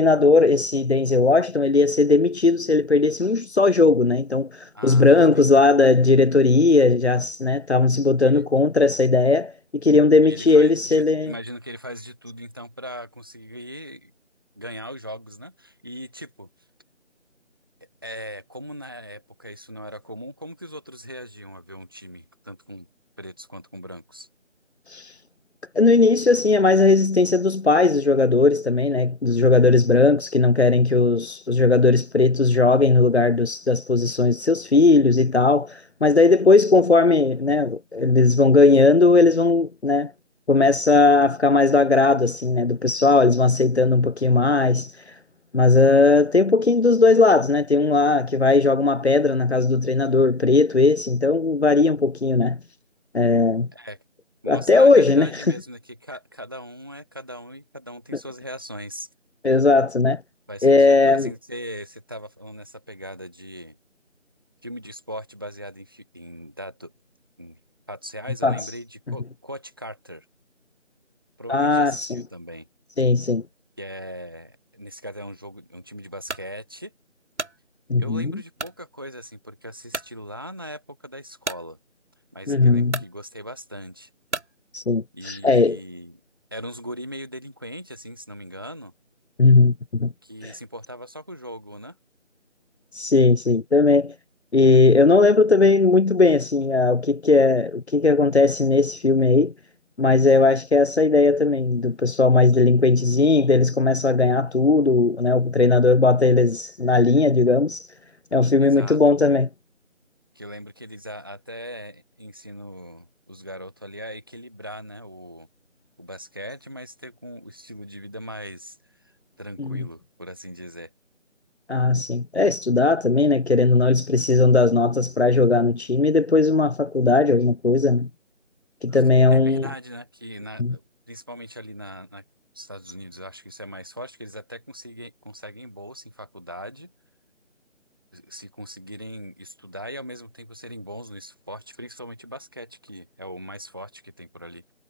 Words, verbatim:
treinador, esse Denzel Washington, ele ia ser demitido se ele perdesse um só jogo, né? Então, ah. os brancos lá da diretoria já estavam, né, se botando contra essa ideia e queriam demitir ele, ele se ele... Imagino que ele faz de tudo, então, para conseguir ganhar os jogos, né? E, tipo, é, como na época isso não era comum, como que os outros reagiam a ver um time, tanto com pretos quanto com brancos? No início, assim, é mais a resistência dos pais dos jogadores também, né? Dos jogadores brancos, que não querem que os, os jogadores pretos joguem no lugar dos, das posições de seus filhos e tal. Mas daí depois, conforme, né, eles vão ganhando, eles vão, né, começa a ficar mais do agrado, assim, né, do pessoal, eles vão aceitando um pouquinho mais. Mas uh, tem um pouquinho dos dois lados, né? Tem um lá que vai e joga uma pedra na casa do treinador preto, esse, então varia um pouquinho, né? É... é. Até hoje, né? Mesmo, né? Que cada um é cada um e cada um tem suas reações. Exato, né? Mas é... assim, você estava falando nessa pegada de filme de esporte baseado em, em, dado, em fatos reais, Fatos. eu lembrei de Co- Coach Carter. Ah, sim. Também. Sim, sim. Que é, nesse caso é um jogo, um time de basquete. Uhum. Eu lembro de pouca coisa, assim, porque eu assisti lá na época da escola. Mas uhum. que eu lembro que gostei bastante. Sim. E é. eram uns guri meio delinquente, assim, se não me engano, uhum. que se importava só com o jogo, né? Sim, sim, também. E eu não lembro também muito bem, assim, a, o que que é, o que que acontece nesse filme aí, mas eu acho que é essa ideia também do pessoal mais delinquentezinho, deles começam a ganhar tudo, né? O treinador bota eles na linha, digamos. É um filme Exato. muito bom também. Que eu lembro que eles até ensinam os garotos ali a equilibrar, né, o, o basquete, mas ter com o estilo de vida mais tranquilo, uhum. por assim dizer. Ah, sim. É, estudar também, né, querendo ou não, eles precisam das notas para jogar no time e depois uma faculdade, alguma coisa, né, que também é um... É verdade, né, que na, principalmente ali na, na, nos Estados Unidos, eu acho que isso é mais forte, que eles até conseguem, conseguem bolsa em faculdade, se conseguirem estudar e ao mesmo tempo serem bons no esporte, principalmente basquete, que é o mais forte que tem por ali.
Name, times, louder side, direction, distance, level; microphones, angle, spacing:
voice 1, 0.0-9.5 9.8-11.3 24.9-25.2 25.7-40.1 40.5-45.2 45.5-52.6 53.1-53.7 54.5-55.5 59.4-60.2 60.6-61.3 68.4-68.7 69.1-69.2 71.5-72.2 73.0-73.4 77.9-78.3 82.5-83.0 84.7-85.8 89.4-90.1 90.4-90.5 92.9-94.1 94.5-99.5 100.0-107.9 108.3-109.5 119.6-119.9 121.7-128.1 128.8-129.7 130.6-130.8, left 3 dB, 60° left, 0.7 m, -18 dB
voice 2, 4.7-5.6 8.2-8.4 10.2-14.1 14.6-16.5 18.0-22.9 23.2-24.3 53.7-54.0 54.4-59.1 60.5-63.8 64.6-66.9 67.4-67.6 67.9-70.3 71.4-72.7 73.8-76.9 78.0-81.8 82.3-84.1 85.1-86.2 86.5-88.9 90.2-92.0 108.6-109.0 110.3-115.5 116.0-118.8 119.0-120.9 128.9-129.0 129.3-132.2 132.5-136.9 138.1-144.6, equal, 20° right, 2.4 m, -39 dB
sound 1, 76.3-76.5 77.1-77.6 78.6-78.8 79.3-79.4 79.9-80.1 81.4-81.6 82.4-82.5 82.9-83.1 84.3-84.5, right 3 dB, 65° right, 1.4 m, -32 dB
figure-of-eight pair, 175°, 37 cm